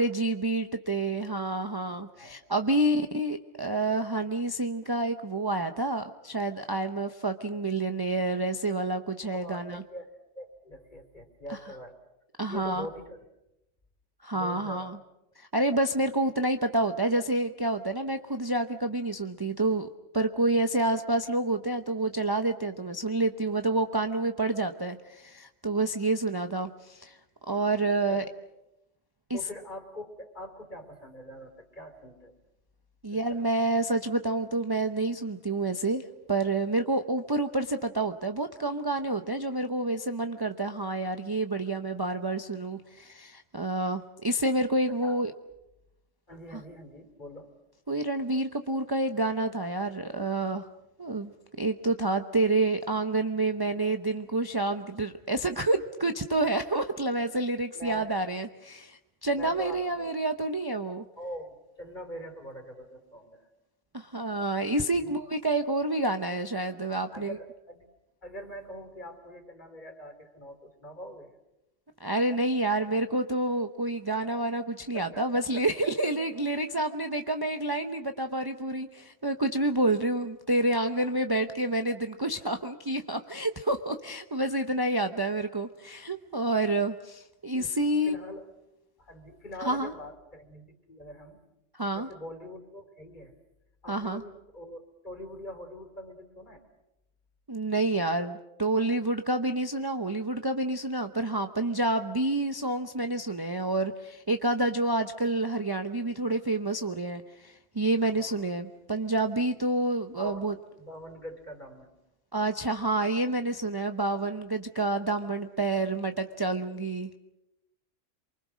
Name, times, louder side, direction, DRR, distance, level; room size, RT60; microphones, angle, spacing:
voice 1, 0.0-9.8 11.5-11.6 12.4-12.9 14.2-15.0 15.4-19.9 20.1-27.2 27.5-28.3 29.3-29.4 33.0-36.0 36.3-45.3 47.9-50.7 51.0-51.3 51.6-61.0 63.9-67.4 72.0-88.2 89.6-89.9 91.7-92.1 93.9-94.2 97.5-110.5 112.3-117.2, right 2 dB, 20° right, 6 dB, 0.8 m, -28 dB
voice 2, 9.3-12.0 12.5-13.2 14.3-14.9 28.1-28.2 29.3-32.3 33.1-33.5 45.0-45.2 46.3-47.5 57.7-58.1 59.3-60.1 61.2-63.5 64.9-65.2 67.1-67.9 68.2-71.3 74.9-75.2 75.5-75.6 87.5-87.7 88.1-88.5 89.0-91.4 91.9-93.3 93.8-96.6 108.1-108.5 110.2-110.5 110.8-111.9, equal, 40° left, 4 dB, 3.9 m, -43 dB
28.0 x 24.0 x 6.3 m, 0.89 s
omnidirectional pair, 1.3 m